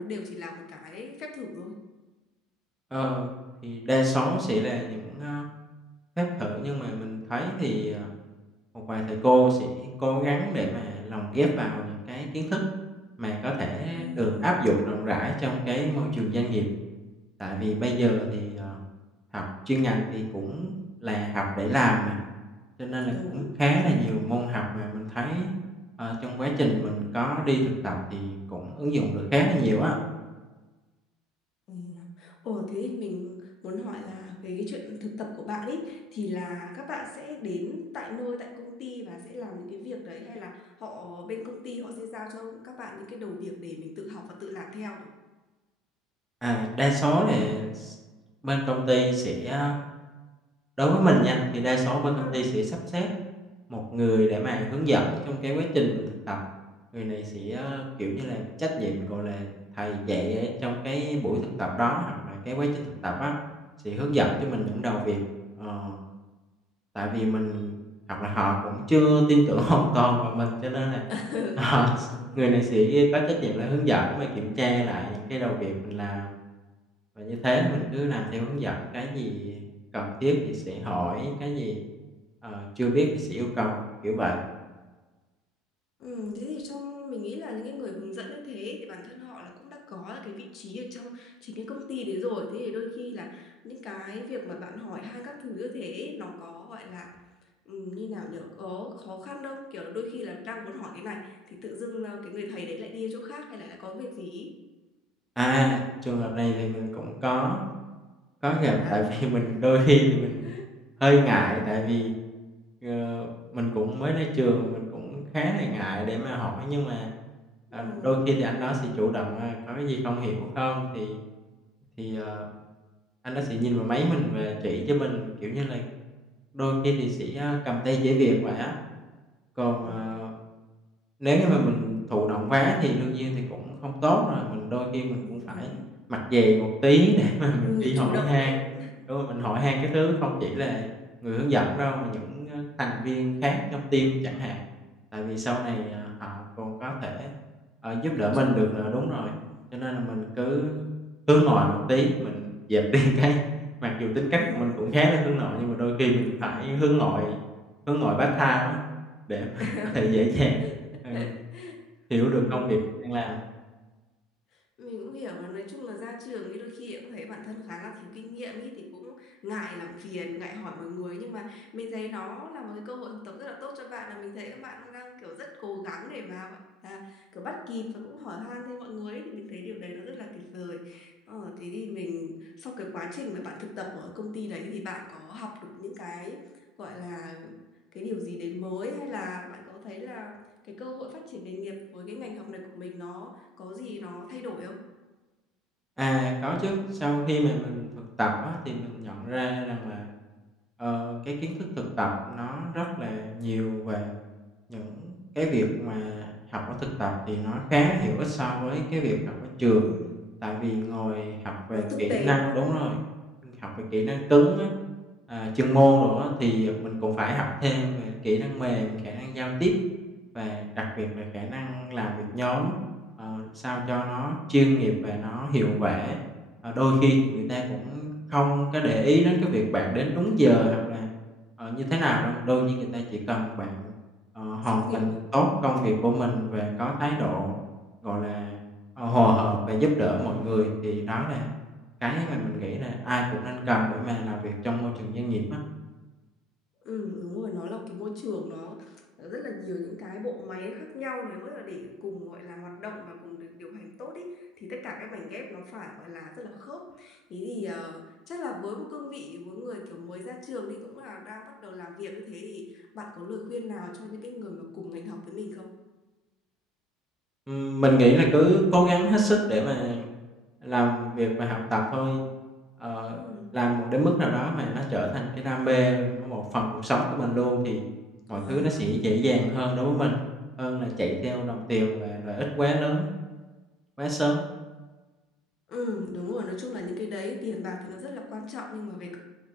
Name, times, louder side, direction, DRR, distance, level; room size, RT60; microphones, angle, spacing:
voice 1, 0.0-1.8 13.9-14.5 23.1-24.1 31.7-45.1 52.1-52.4 62.9-63.3 71.1-72.6 86.0-97.1 97.7-104.5 108.5-109.0 109.4-109.5 110.4-110.7 117.7-118.5 129.8-130.1 135.1-135.8 137.6-139.0 139.4-139.5 148.2-149.0 149.3-149.6 154.4-154.9 156.4-156.8 159.6-160.1 160.6-160.7 161.1-161.8 162.3-163.1 164.5-176.6 176.8-187.6 187.9-190.4 190.7-194.8 209.7-210.1 211.7-212.9 234.7-235.2 237.0-237.5 246.8-265.7 273.1-273.5 278.3-279.1 285.7-289.2, left 3 dB, 45° left, 2 dB, 0.6 m, -37 dB
voice 2, 2.9-3.3 3.6-5.5 6.2-8.1 8.9-12.6 13.2-16.7 17.4-18.8 19.3-20.7 21.0-22.2 22.8-25.5 26.0-30.0 46.4-47.9 48.4-49.8 50.8-52.6 52.9-53.1 53.7-56.4 56.9-63.3 63.8-65.2 65.6-66.0 66.9-67.7 68.1-71.0 71.6-71.9 72.4-76.3 77.2-79.6 79.9-81.8 82.4-84.4 105.4-107.6 108.4-110.5 111.0-112.1 112.8-117.1 117.7-121.2 122.0-122.4 123.2-125.9 126.5-128.7 129.6-130.3 131.2-135.7 136.1-138.5 139.1-140.9 141.2-144.6 145.1-147.3 147.8-149.3 149.7-150.9 151.3-153.4 153.8-157.4 157.9-158.8 159.3-159.7 159.9-160.6 161.0-161.3 162.1-162.8 163.0-163.4 196.0-197.9 198.2-200.1 200.8-201.5 202.0-204.1 204.7-209.8 210.4-212.9 213.4-214.7 215.3-219.7 220.3-222.8 223.2-226.2 226.6-231.1 231.6-233.9 234.4-237.6 238.0-238.6 239.0-241.5 242.0-245.6 267.5-270.1 270.6-272.3 272.8-273.2 273.5-277.8 278.3-280.2 280.6-283.1 284.0-284.4, equal, 5° right, -1 dB, 0.6 m, -26 dB
3.7 x 2.8 x 2.5 m, 1.2 s
cardioid pair, 130°, 0 cm